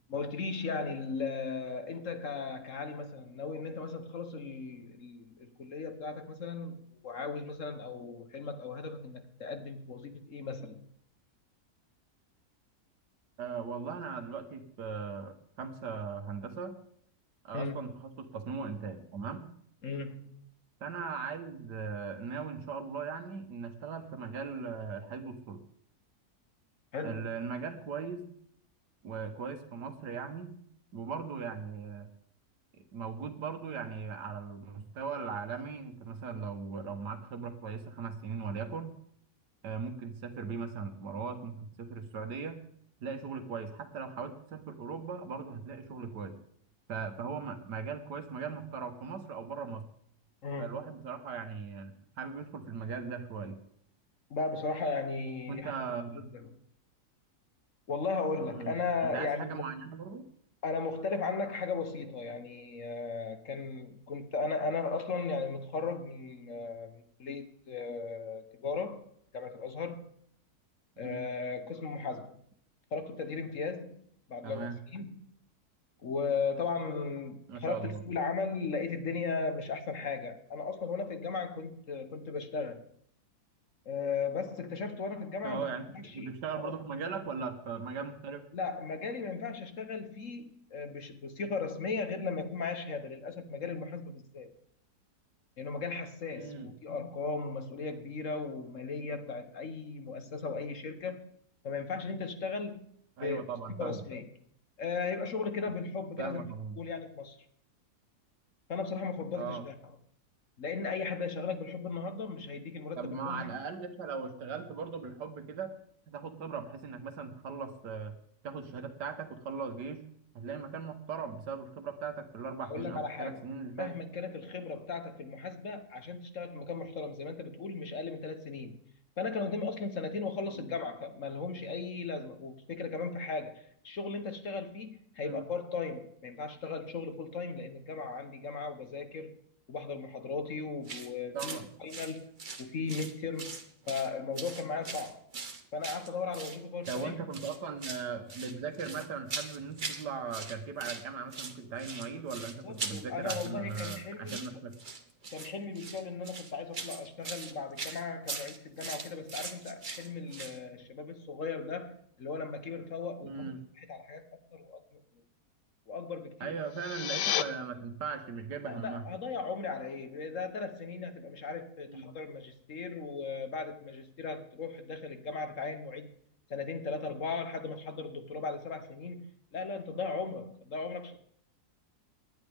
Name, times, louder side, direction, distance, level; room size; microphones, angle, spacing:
voice 1, 0.1-10.8 17.5-17.8 19.8-20.4 26.9-27.3 50.4-50.8 54.3-55.7 56.1-56.5 57.9-59.6 60.6-69.1 69.3-70.1 71.0-72.4 72.9-74.0 74.3-75.3 76.0-82.9 83.8-85.7 85.9-86.7 88.5-94.5 95.6-101.2 101.6-102.9 103.2-103.4 103.8-104.3 104.8-106.5 106.8-107.4 108.7-109.7 110.6-113.6 122.6-123.4 123.8-128.8 129.2-139.4 139.7-143.6 143.9-145.3 145.7-147.2 152.6-154.4 155.3-163.5 163.8-165.0 165.9-166.6 168.6-176.1 176.5-179.2 179.5-181.2, left 4 dB, 55° left, 1.3 m, -37 dB
voice 2, 13.4-16.8 17.4-19.4 20.8-25.6 27.0-28.3 29.0-30.6 30.9-32.1 32.8-39.0 39.6-42.6 43.0-46.4 46.9-49.9 50.6-53.6 55.5-56.3 58.5-58.7 59.0-60.3 71.0-71.2 74.4-74.8 77.5-78.0 85.4-88.5 96.3-96.7 103.2-104.0 106.2-106.8 109.4-109.6 113.0-115.8 116.1-118.2 118.4-120.1 120.4-123.9 130.6-130.7 135.2-135.5 141.3-141.7 146.9-154.7 163.2-163.6 166.4-169.0 171.9-172.1, right 5 dB, 85° right, 1.9 m, -39 dB
sound 1, 140.8-141.1 141.4-141.6 141.9-143.1 143.4-144.1 144.4-146.6 146.8-147.1 147.3-148.0 148.3-150.0 150.3-151.0 151.3-160.6, right 4 dB, 35° right, 1.2 m, -41 dB
sound 2, 166.6-167.4, left 11 dB, 85° left, 1.3 m, -31 dB
19.0 x 11.5 x 3.5 m
omnidirectional pair, 1.8 m